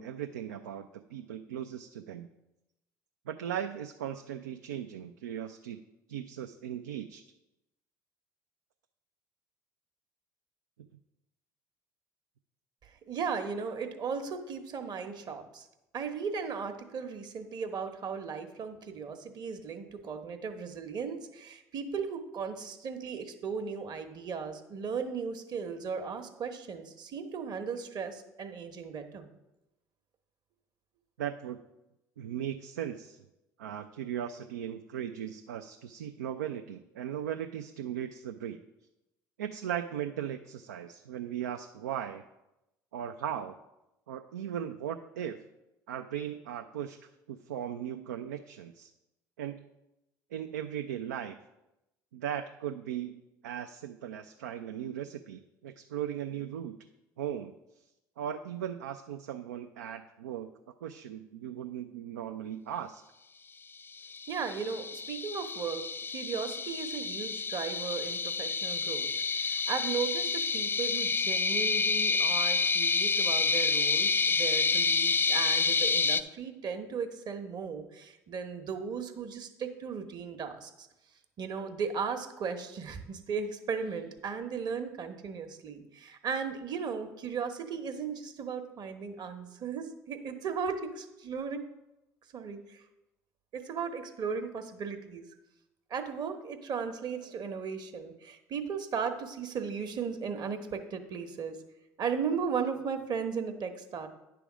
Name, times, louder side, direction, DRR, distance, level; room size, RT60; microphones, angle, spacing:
voice 1, 0.0-2.3 3.3-5.8 6.1-7.2 31.2-31.6 32.2-33.2 33.6-38.6 39.4-42.2 42.9-43.5 44.1-45.4 45.9-48.9 49.4-49.6 50.3-51.4 52.1-56.8 57.2-57.5 58.2-60.5 60.8-63.0, right 10 dB, 90° right, 6 dB, 0.4 m, -38 dB
voice 2, 12.8-15.7 15.9-29.2 64.3-65.8 66.1-69.1 69.3-80.9 81.4-91.6 92.3-92.8 93.5-95.2 95.9-101.6 102.0-104.1, right 6 dB, 50° right, 7 dB, 1.1 m, -36 dB
sound 1, 64.0-76.2, left 4 dB, 25° left, 0.4 m, -29 dB
10.0 x 3.5 x 6.1 m, 0.94 s
hypercardioid pair, 65°, 9 cm